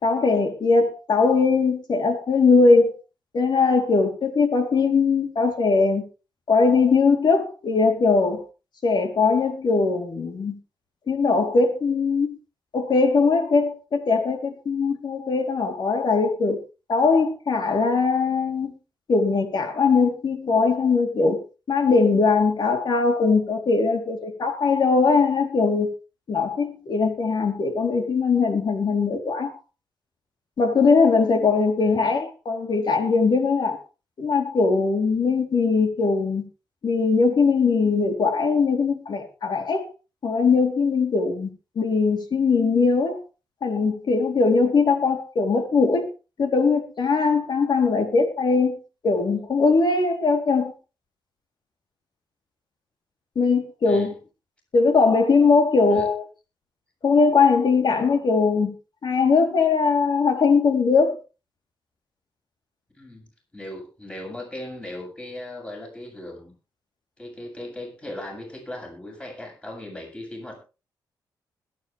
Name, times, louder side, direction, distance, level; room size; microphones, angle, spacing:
voice 1, 0.0-2.9 3.3-6.0 6.5-8.4 8.8-10.6 11.1-12.4 12.7-16.6 16.9-18.7 19.1-25.9 26.3-29.6 30.6-33.8 34.2-36.4 36.8-39.9 40.2-41.5 41.8-43.2 43.6-46.1 46.4-48.8 49.0-50.7 53.4-54.1 54.7-56.2 57.0-58.7 59.0-61.2, left 4 dB, 60° left, 4.0 m, -20 dB
voice 2, 31.8-32.1 53.8-54.1 55.9-56.1 62.9-63.3 63.5-66.5 67.2-70.6, left 1 dB, 15° left, 7.8 m, -38 dB
21.0 x 9.4 x 3.6 m
cardioid pair, 75°, 8 cm